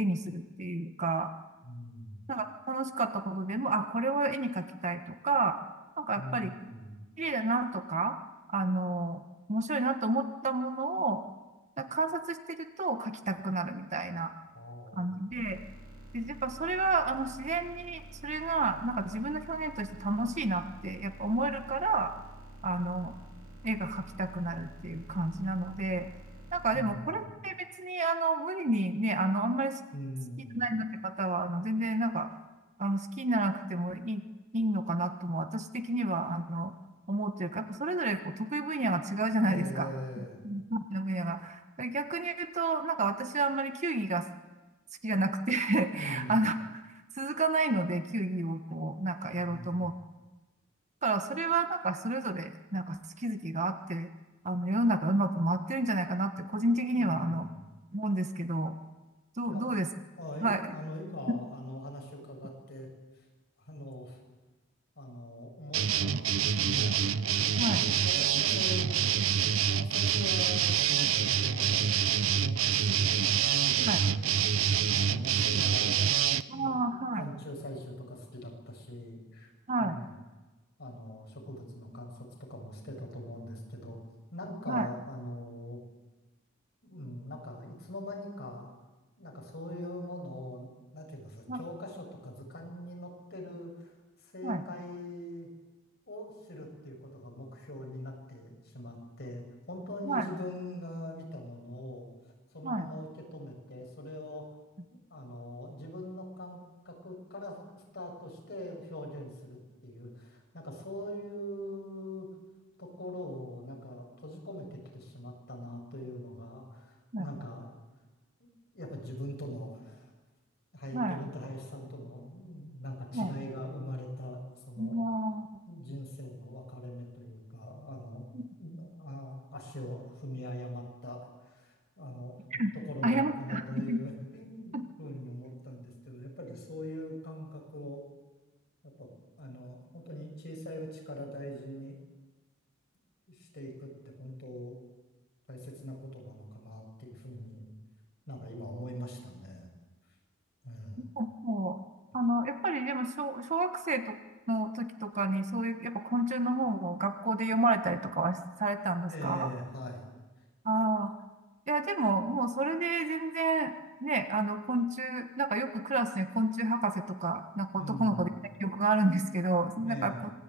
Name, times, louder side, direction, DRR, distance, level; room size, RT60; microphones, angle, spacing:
voice 1, 0.0-1.3 2.3-5.6 6.0-6.5 7.2-8.2 8.5-9.2 9.5-11.2 11.8-14.3 15.0-15.6 16.1-22.1 22.6-23.1 23.6-26.1 26.5-29.8 30.5-32.3 32.8-34.2 34.5-36.7 37.1-39.9 40.4-44.2 45.0-46.5 47.2-49.9 51.0-54.1 54.4-57.5 57.9-58.7 59.4-59.9 60.4-60.6 61.3-61.4 67.6-67.8 73.8-74.0 76.5-77.3 79.7-80.0 84.7-84.9 91.5-91.6 94.4-94.6 100.0-100.3 102.6-102.9 117.1-117.3 120.9-121.2 123.1-123.3 124.8-125.5 128.3-128.4 132.6-132.7 133.0-134.0 134.7-134.8 151.2-151.8 152.1-154.2 154.5-159.5 160.6-161.1 161.7-163.7 164.0-168.3 168.6-170.3, right 2 dB, 35° right, 9 dB, 1.3 m, -30 dB
voice 2, 1.6-2.2 6.2-7.0 14.5-15.1 26.7-27.4 29.9-30.6 39.4-40.4 45.9-46.4 49.3-50.0 56.9-57.6 59.5-59.9 60.2-62.9 63.6-64.2 65.0-67.0 67.5-69.2 69.7-71.8 72.2-73.8 74.2-76.1 76.5-79.5 79.8-80.2 80.8-84.0 84.3-85.8 86.8-88.7 89.2-93.9 94.2-95.5 96.1-102.1 102.5-104.5 105.1-106.6 106.8-112.3 112.8-117.7 118.4-120.1 120.7-125.0 125.7-128.3 128.6-138.0 138.8-139.1 139.4-142.0 143.3-143.9 144.2-144.8 145.5-147.6 148.3-149.7 150.6-151.0 159.1-160.1 167.8-168.3 169.8-170.2, left 1 dB, 50° left, 0 dB, 7.9 m, -42 dB
sound 1, 15.3-26.8, right 1 dB, 70° right, 7.9 m, -49 dB
sound 2, 65.7-76.4, right 9 dB, 85° right, 0.8 m, -27 dB
26.5 x 20.5 x 9.6 m, 1.2 s
head